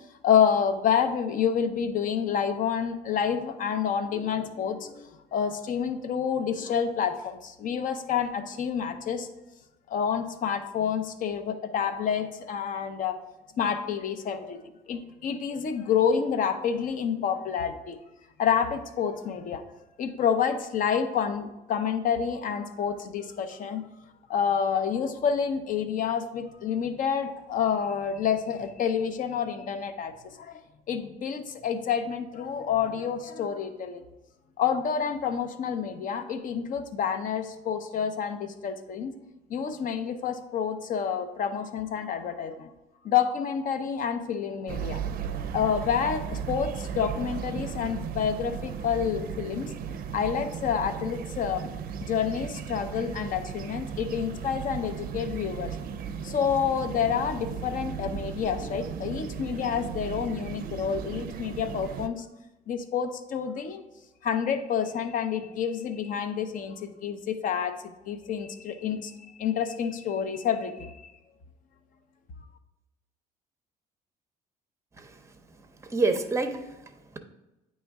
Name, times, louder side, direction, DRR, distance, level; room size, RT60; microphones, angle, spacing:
voice 1, 0.2-9.3 9.9-13.2 13.6-18.0 18.4-19.6 20.0-23.9 24.3-30.6 30.9-34.0 34.6-39.1 39.5-42.7 43.0-45.0 45.5-49.7 50.1-51.7 52.0-55.8 56.2-62.3 62.7-63.8 64.2-67.8 68.0-69.1 69.4-71.1, left 7 dB, 55° left, 9 dB, 0.6 m, -28 dB
sound 1, 44.7-62.1, right 7 dB, 60° right, 0.4 m, -36 dB
voice 2, 75.8-77.2, right 3 dB, 15° right, 7 dB, 0.6 m, -28 dB
8.9 x 3.1 x 3.5 m, 0.98 s
cardioid pair, 110°, 17 cm